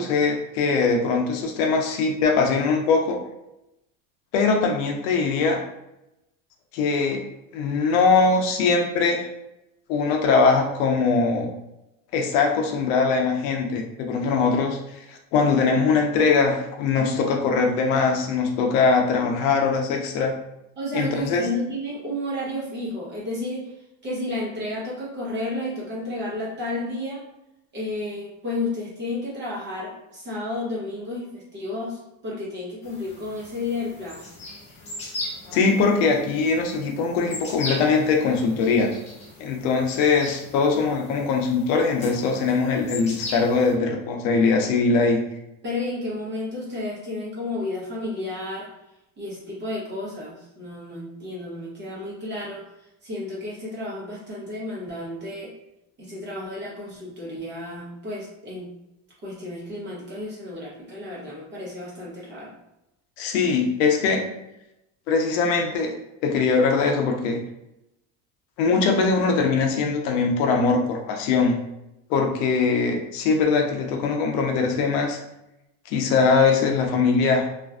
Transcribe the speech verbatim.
sé que de pronto esos temas sí te apasionan un poco, pero también te diría que no siempre uno trabaja como está acostumbrada la demás gente. De pronto nosotros, cuando tenemos una entrega, nos toca correr de más, nos toca trabajar horas extra. O sea que ustedes no Entonces, tienen un horario fijo, es decir, que si la entrega toca correrla y toca entregarla tal día, eh, pues ustedes tienen que trabajar sábados, domingos y festivos porque tienen que cumplir con ese día del plan. sí, porque aquí nuestro equipo es un equipo completamente de consultorías. Entonces, todos somos como consultores, entonces todos tenemos el, el cargo de, de responsabilidad civil ahí. Pero ¿y en qué momento ustedes tienen como vida familiar y ese tipo de cosas? No, no entiendo, no me queda muy claro. Siento que este trabajo es bastante demandante, este trabajo de la consultoría, pues en cuestiones climáticas y oceanográficas, la verdad me parece bastante raro. Sí, es que precisamente te quería hablar de eso porque muchas veces uno lo termina haciendo también por amor, por pasión, porque sí es verdad que le toca a uno comprometerse más, quizá a veces la familia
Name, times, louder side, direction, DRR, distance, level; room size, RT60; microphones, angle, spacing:
voice 1, 0.0-3.2 4.3-5.6 6.7-7.2 7.5-9.3 9.9-11.5 12.1-20.3 20.9-21.5 35.5-38.9 39.4-45.3 63.2-64.3 65.1-65.9 66.2-67.4 68.6-71.6 72.1-75.2 75.9-77.5, left 4 dB, 70° left, 3 dB, 0.6 m, -21 dB
voice 2, 20.8-23.7 24.0-27.2 27.7-34.3 45.6-48.7 49.2-52.7 53.0-55.5 56.0-58.7 59.2-62.5, left 2 dB, 25° right, -5 dB, 0.8 m, -32 dB
sound 1, 32.8-43.7, left 2 dB, 20° left, 0.4 m, -39 dB
2.5 x 2.1 x 2.3 m, 0.89 s
cardioid pair, 150°, 41 cm